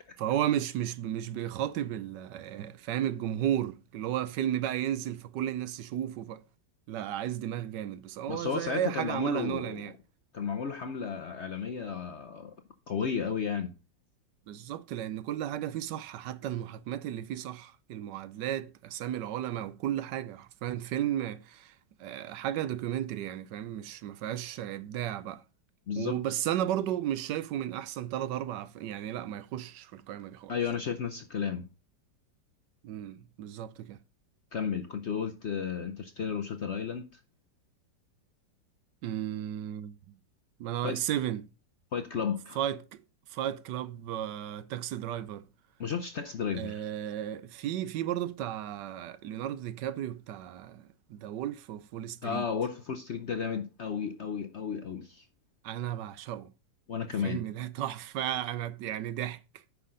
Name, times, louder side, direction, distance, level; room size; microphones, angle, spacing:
voice 1, 0.2-6.4 6.9-9.9 14.5-21.7 22.0-25.4 26.0-30.5 32.8-34.0 39.0-39.9 40.6-41.5 42.6-43.0 43.3-45.4 46.5-52.4 55.6-56.5 57.2-59.4, right 11 dB, 75° right, 1.2 m, -34 dB
voice 2, 8.3-9.8 10.3-12.5 12.9-13.7 25.9-26.2 30.5-31.7 34.5-37.2 40.8-41.0 41.9-42.6 45.8-46.8 52.2-55.3 56.9-57.5, left 6 dB, 60° left, 0.7 m, -33 dB
9.6 x 5.9 x 3.7 m
omnidirectional pair, 2.0 m